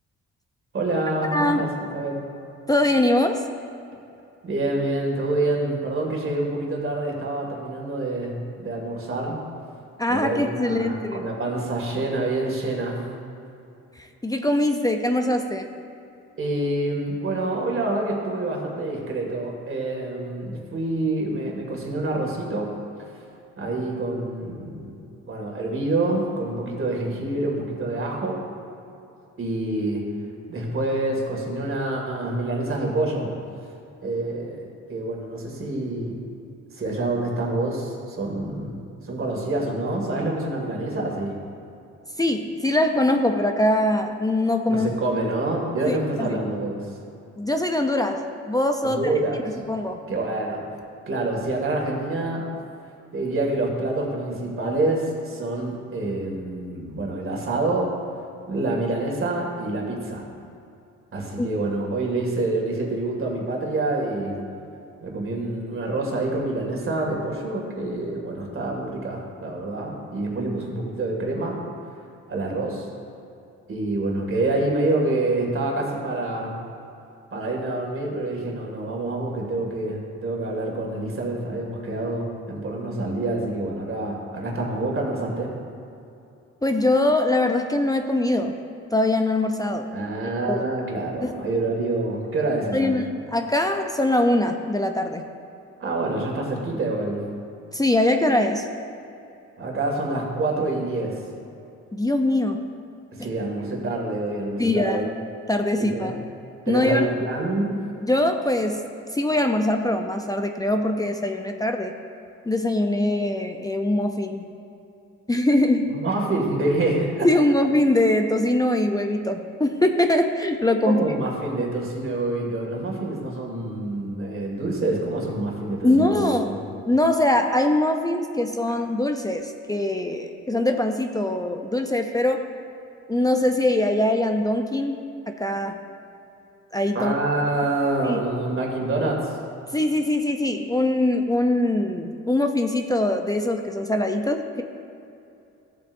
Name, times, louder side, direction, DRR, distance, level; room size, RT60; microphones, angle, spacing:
voice 1, 0.7-2.2 4.4-9.4 10.1-13.0 16.4-22.7 23.6-25.0 25.3-28.4 29.4-30.0 30.5-33.3 34.0-36.2 36.7-41.4 44.7-46.8 48.8-49.4 50.1-50.6 51.1-52.6 53.1-57.9 58.5-60.2 61.1-64.4 65.0-71.6 72.3-72.9 73.7-76.5 77.3-85.5 89.9-93.0 95.8-97.2 99.6-101.2 103.1-105.1 105.8-106.2 106.7-107.8 115.9-117.3 120.8-126.5 136.9-139.4, right 2 dB, 45° right, -1 dB, 2.2 m, -27 dB
voice 2, 1.3-1.6 2.7-3.5 10.0-11.3 14.0-15.7 42.2-44.9 45.9-46.4 47.4-49.1 49.7-50.1 61.4-61.5 86.6-88.5 88.9-89.9 90.5-90.7 91.2-91.4 92.7-95.2 97.7-98.7 101.9-102.7 104.6-105.0 105.5-106.2 106.7-107.1 108.1-108.8 109.1-111.9 112.5-114.5 115.3-116.0 117.2-121.0 125.8-126.5 126.9-132.4 133.1-135.8 136.7-137.1 138.0-138.2 139.7-144.6, left 1 dB, 10° left, 5 dB, 0.5 m, -22 dB
13.5 x 7.9 x 2.6 m, 2.7 s
cardioid pair, 90°, 30 cm